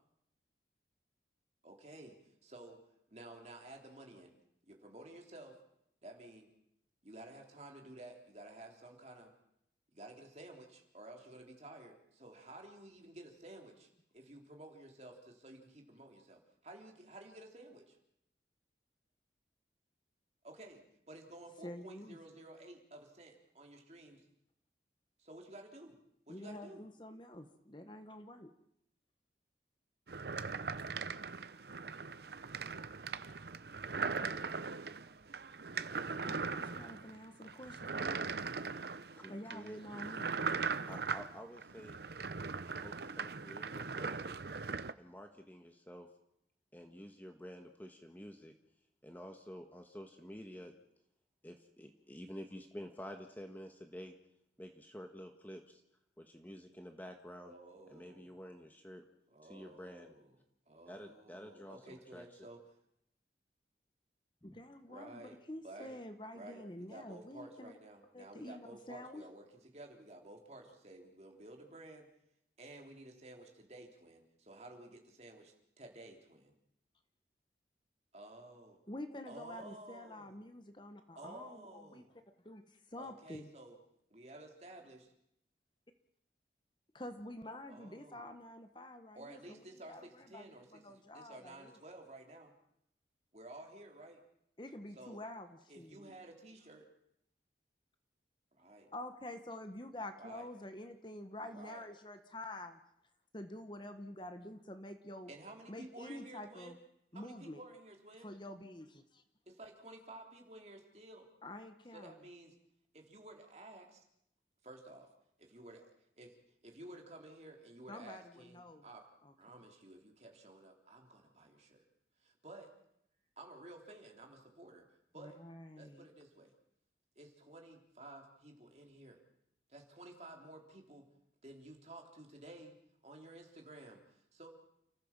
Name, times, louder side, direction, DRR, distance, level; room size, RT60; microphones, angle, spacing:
voice 1, 1.6-2.8 3.1-4.3 4.7-5.6 6.0-6.5 7.0-9.3 9.9-18.0 20.4-24.2 25.2-26.0 26.3-26.9 57.4-58.4 59.3-60.4 60.7-62.6 64.9-65.4 65.6-66.0 66.3-72.1 72.6-76.5 78.1-78.8 79.3-80.5 81.2-82.2 83.0-83.8 84.1-85.1 87.7-88.3 89.1-92.5 93.3-94.2 95.0-95.2 95.7-96.9 98.5-98.9 100.2-100.5 101.5-101.8 105.3-106.8 107.1-108.3 109.5-111.3 111.9-112.5 112.9-114.0 114.6-115.1 115.4-115.9 116.2-116.4 116.6-119.0 119.4-121.8 122.2-122.7 123.4-124.8 125.1-125.4 125.8-126.5 127.2-129.2 129.7-131.1 131.4-132.8 133.0-134.5, right 1 dB, 40° right, 2 dB, 3.5 m, -53 dB
voice 2, 21.6-22.2 26.3-28.5 36.2-38.3 39.3-40.3 64.4-67.8 68.1-69.2 78.9-82.0 82.4-83.5 86.9-91.8 94.6-96.1 98.9-102.8 103.3-105.3 105.7-106.8 107.1-107.6 108.2-109.2 111.4-112.1 117.9-118.9 119.2-119.3 125.2-126.1, left 1 dB, 25° left, 8 dB, 1.2 m, -48 dB
sound 1, 30.1-44.9, right 5 dB, 65° right, 0.8 m, -40 dB
voice 3, 39.2-39.8 40.9-42.0 42.8-44.4 45.0-46.1 46.7-48.5 49.0-50.7 51.4-54.1 54.6-55.8 56.2-57.5 57.9-59.0 59.4-60.1 60.9-62.4 64.4-64.6, equal, 10° left, 4 dB, 1.5 m, -50 dB
29.5 x 15.0 x 7.4 m, 0.77 s
head